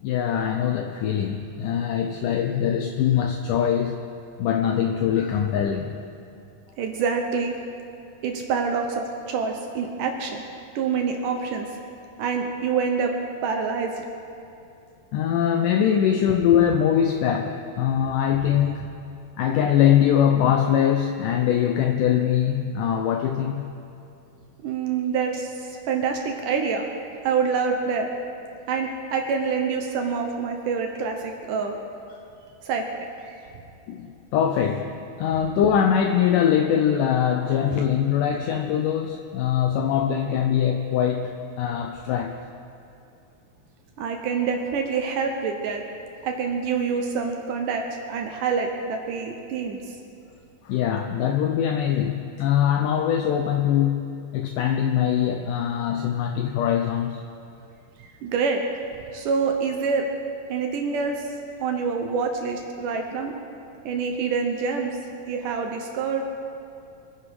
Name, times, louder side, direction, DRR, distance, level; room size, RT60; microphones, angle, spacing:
voice 1, 0.0-4.0 4.4-6.0 15.1-18.9 19.4-23.7 33.9-34.9 35.2-42.4 50.6-57.2, left 9 dB, 80° left, 5 dB, 1.9 m, -22 dB
voice 2, 6.8-7.6 8.2-10.4 10.8-11.7 12.2-13.1 13.4-14.0 24.6-26.8 27.2-28.1 28.7-31.7 32.6-33.4 44.0-45.8 46.2-50.0 58.0-58.6 59.1-60.1 60.5-61.2 61.6-63.3 63.9-64.9 65.3-66.2, right 5 dB, 70° right, 3 dB, 2.2 m, -26 dB
24.5 x 10.0 x 4.8 m, 2.6 s
omnidirectional pair, 4.5 m